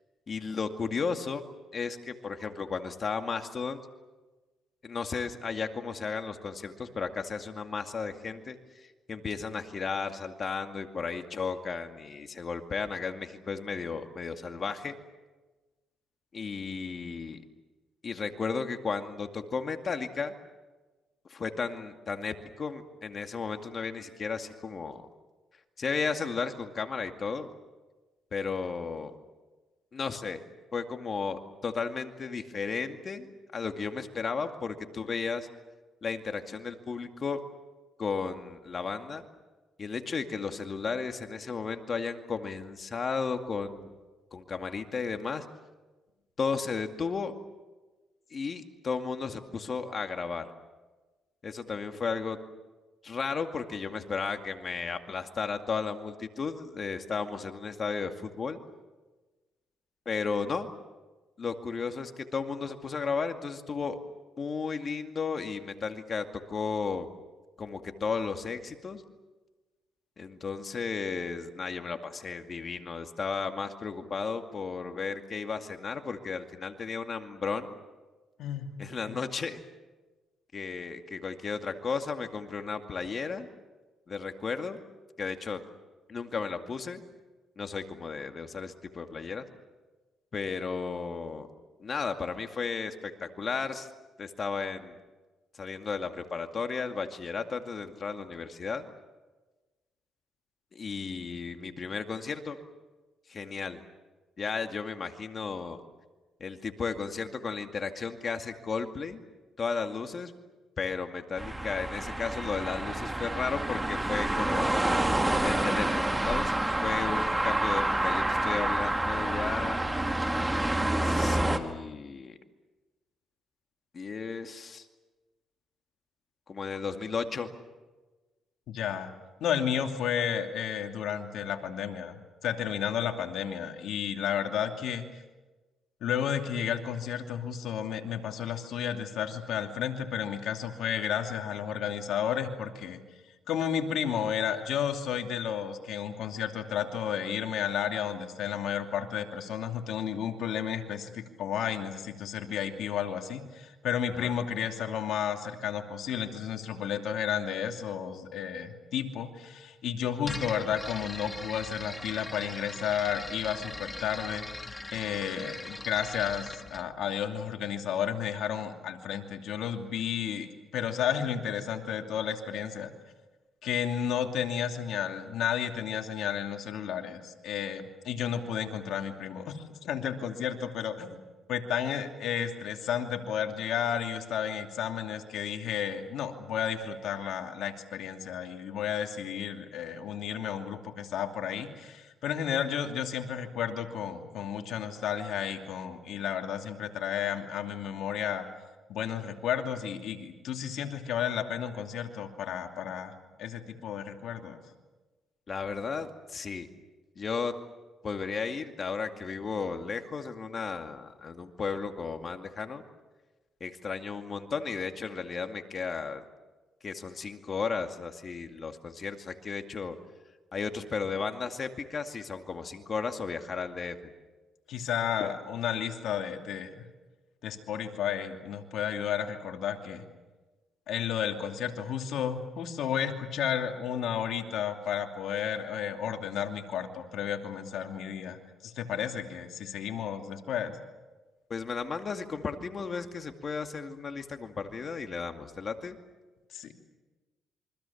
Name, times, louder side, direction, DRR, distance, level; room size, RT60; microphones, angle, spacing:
voice 1, 0.3-1.4 1.7-3.8 4.8-14.9 16.3-17.4 18.0-20.3 21.3-25.1 25.8-27.5 28.3-29.1 29.9-30.4 30.7-35.5 36.0-37.4 38.0-39.2 39.8-43.9 44.3-45.4 46.4-47.3 48.3-50.5 51.4-52.4 53.0-58.6 60.1-60.7 61.4-64.0 64.4-67.1 67.6-69.0 70.2-77.7 78.8-79.6 80.5-83.5 84.1-84.8 85.2-85.6 86.1-87.0 87.6-89.5 90.3-91.5 91.8-93.9 94.2-94.9 95.5-98.8 100.7-102.6 103.3-103.8 104.4-105.8 106.4-109.2 109.6-110.3 110.8-114.7 115.4-119.8 121.0-122.4 123.9-124.9 126.5-127.5 154.1-154.3 205.5-206.7 207.2-207.5 208.0-212.8 213.6-216.2 216.8-220.0 220.5-224.0 225.2-225.3 241.5-246.0, left 5 dB, 45° left, 6 dB, 2.3 m, -34 dB
voice 2, 78.4-79.2 128.7-129.1 129.4-135.0 136.0-143.0 143.5-170.5 170.7-172.9 173.6-181.2 181.5-198.5 198.9-204.6 224.7-226.8 227.4-230.0 230.9-240.8 246.5-246.7, left 8 dB, 80° left, 4 dB, 2.7 m, -32 dB
sound 1, 111.4-121.6, right 1 dB, 15° right, 2.3 m, -28 dB
sound 2, 160.2-166.9, left 2 dB, 20° left, 1.8 m, -41 dB
27.5 x 25.0 x 7.2 m, 1.2 s
cardioid pair, 90°, 0 cm